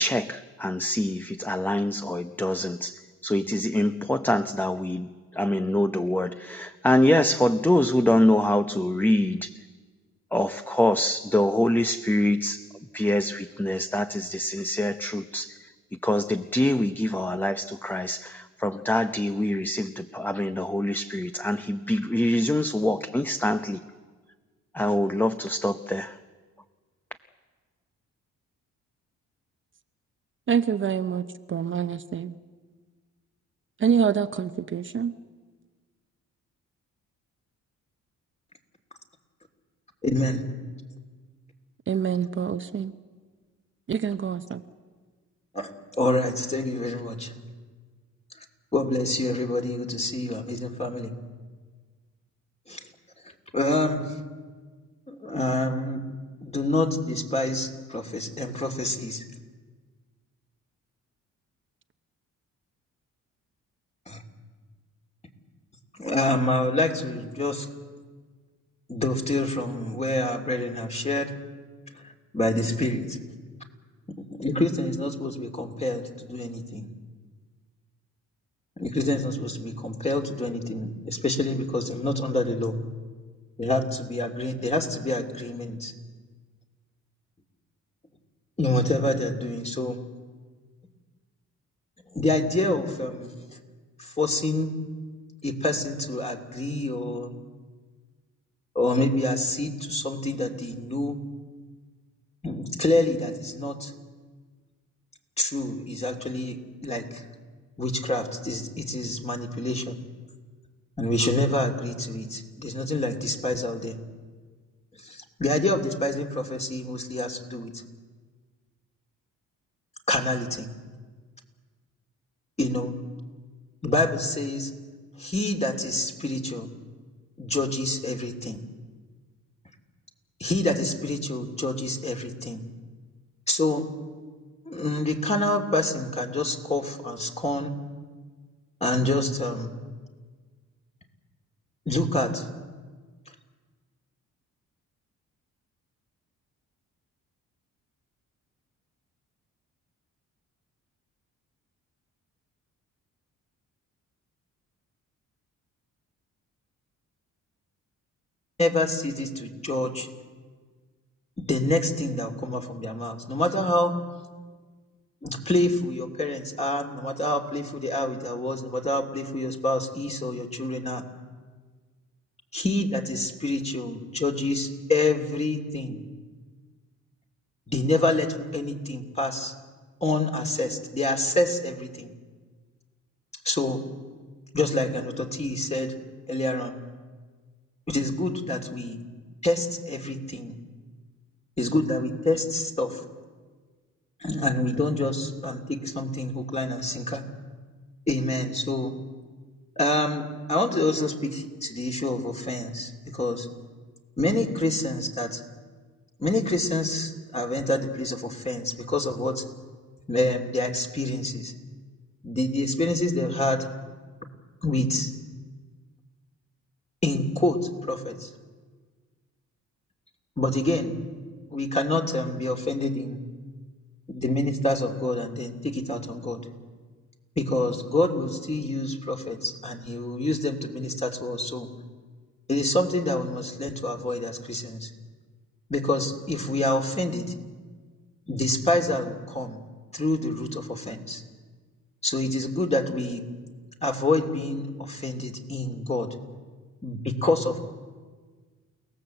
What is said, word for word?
check and see if it aligns or it doesn't. So it is important that we, I mean, know the word. And yes, for those who don't know how to read, of course, the Holy Spirit bears witness. That is the sincere truth. Because the day we give our lives to Christ, from that day we receive the, I mean, the Holy Spirit, and he, be, he resumes work instantly. I would love to stop there. Thank you very much, Bro Manasseh. Any other contribution? Amen. Amen, Bro Oswin. You can go on, sir. All right, thank you very much. God bless you, everybody. Good to see you, amazing family. Um, um, do not despise prophes- and prophecies. Um, I would like to just dovetail from where our brethren have shared by the Spirit. A Christian is not supposed to be compelled to do anything. A Christian is not supposed to be compelled to do anything, especially because they're not under the law. They have to be agree- there has to be agreement in whatever they're doing. So the idea of um, forcing a person to agree or or maybe accede to something that they know clearly that is not true is actually like witchcraft. It is, it is manipulation, and we should never agree to it. There's nothing like despise out there. The idea of despising prophecy mostly has to do with carnality. You know, the Bible says, he that is spiritual judges everything. He that is spiritual judges everything. So mm, the carnal person can just scoff and scorn and just um, look at never ceases to judge the next thing that will come out from their mouths. No matter how playful your parents are, no matter how playful they are with their words, no matter how playful your spouse is or your children are, he that is spiritual judges everything. They never let anything pass unassessed. They assess everything. So, just like Doctor T said earlier on, it is good that we test everything. It's good that we test stuff and we don't just um, take something hook, line, and sinker. Amen. So, um, I want to also speak to the issue of offense, because many Christians that many Christians have entered the place of offense because of what um, their experiences, the, the experiences they've had with, in quote, prophets. But again, we cannot um, be offended in the ministers of God and then take it out on God, because God will still use prophets and he will use them to minister to us. So it is something that we must learn to avoid as Christians, because if we are offended, despisers will come through the root of offense. So it is good that we avoid being offended in God because of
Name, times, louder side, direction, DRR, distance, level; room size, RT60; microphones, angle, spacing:
voice 1, 0.0-5.1 5.3-9.6 10.3-12.6 12.9-15.6 16.0-23.8 24.7-26.2, left 1 dB, 5° left, 10 dB, 0.7 m, -25 dB
voice 2, 30.5-32.3 33.8-35.1 41.9-42.9 43.9-44.6, right 7 dB, 40° right, 10 dB, 0.8 m, -26 dB
voice 3, 40.0-40.4 45.5-45.7 46.0-47.3 48.3-48.4 48.7-51.1 52.7-52.8 53.5-54.1 55.1-56.1 56.4-59.2 64.1-64.2 65.9-67.7 68.9-71.3 71.9-72.0 72.3-73.2 74.3-76.9 78.8-82.8 83.6-85.9 88.6-90.0 92.1-93.3 94.0-94.7 95.4-97.3 98.7-101.2 102.4-103.9 105.4-107.2 107.8-110.0 111.0-114.0 115.0-117.7 120.1-120.7 122.6-122.9 123.8-124.7 125.2-126.7 127.4-128.6 130.4-132.6 133.5-133.9 134.7-137.7 138.8-139.7 141.9-142.5 158.6-160.1 161.4-164.0 165.2-171.0 172.5-176.0 177.7-179.5 180.0-182.1 183.4-183.8 184.5-185.9 186.3-186.8 187.9-189.0 189.4-190.6 191.6-193.0 194.2-197.2 198.1-198.9 199.8-203.5 204.2-205.4 206.2-209.4 210.1-211.5 212.2-213.7 214.6-215.1 217.0-217.6 217.9-218.3 220.4-221.0 221.5-223.2 224.1-226.4 227.4-231.7 232.5-234.9 235.7-237.3 238.3-239.6 239.9-241.2 242.0-243.2 243.8-246.1 246.8-247.6, left 2 dB, 20° left, 4 dB, 3.0 m, -27 dB
29.0 x 18.5 x 7.8 m, 1.5 s
cardioid pair, 90°, 30 cm